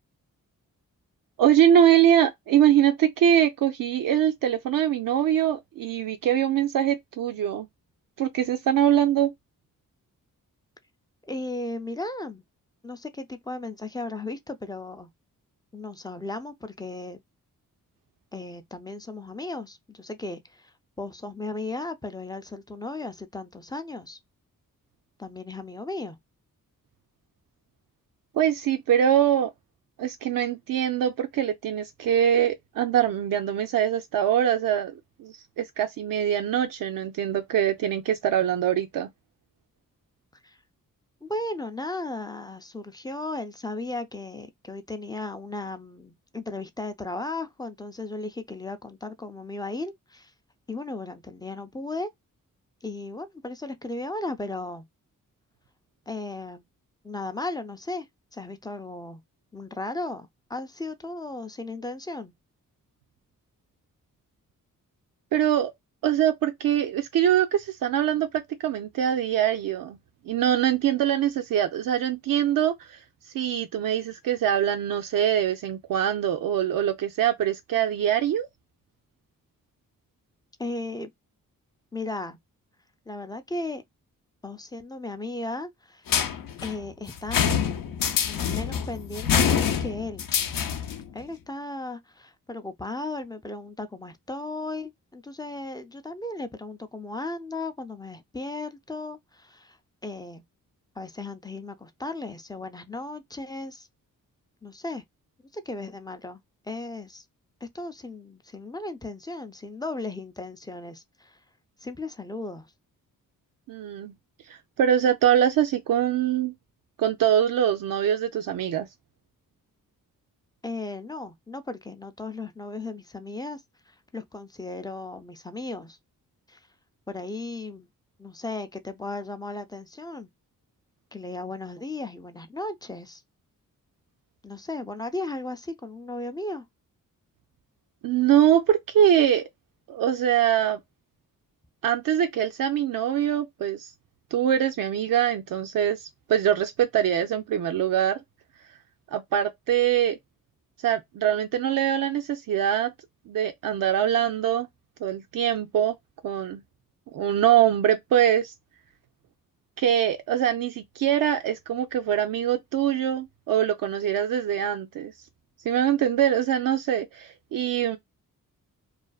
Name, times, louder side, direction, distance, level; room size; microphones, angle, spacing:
voice 1, 1.4-7.7 8.2-9.3 28.4-29.5 30.0-34.9 35.2-39.1 65.3-65.7 66.0-70.0 70.3-73.0 73.3-78.5 113.7-114.1 114.5-116.5 117.0-118.9 138.0-139.4 139.9-140.8 141.8-143.9 144.3-148.2 149.1-150.2 150.8-152.9 153.3-154.7 155.0-156.0 156.2-156.6 157.1-158.5 159.8-165.1 165.7-168.0, right 10 dB, 70° right, 0.5 m, -23 dB
voice 2, 11.2-12.4 12.8-15.1 15.7-17.2 18.3-24.2 25.2-26.2 40.4-40.6 41.2-50.3 50.7-52.1 52.8-54.9 56.1-56.6 57.0-58.1 58.3-59.2 59.5-62.3 80.6-81.1 81.9-82.4 83.1-83.8 84.4-86.1 86.6-87.6 88.3-90.2 91.1-99.8 100.0-100.4 101.0-103.9 104.6-105.0 105.5-106.4 106.6-107.2 107.6-111.4 111.8-112.7 120.6-126.0 126.5-126.6 127.1-127.9 128.2-130.3 131.1-133.2 134.4-136.6, left 2 dB, 10° left, 0.4 m, -35 dB
sound 1, 86.1-91.1, left 8 dB, 70° left, 0.6 m, -26 dB
2.5 x 2.2 x 2.3 m
cardioid pair, 65°, 35 cm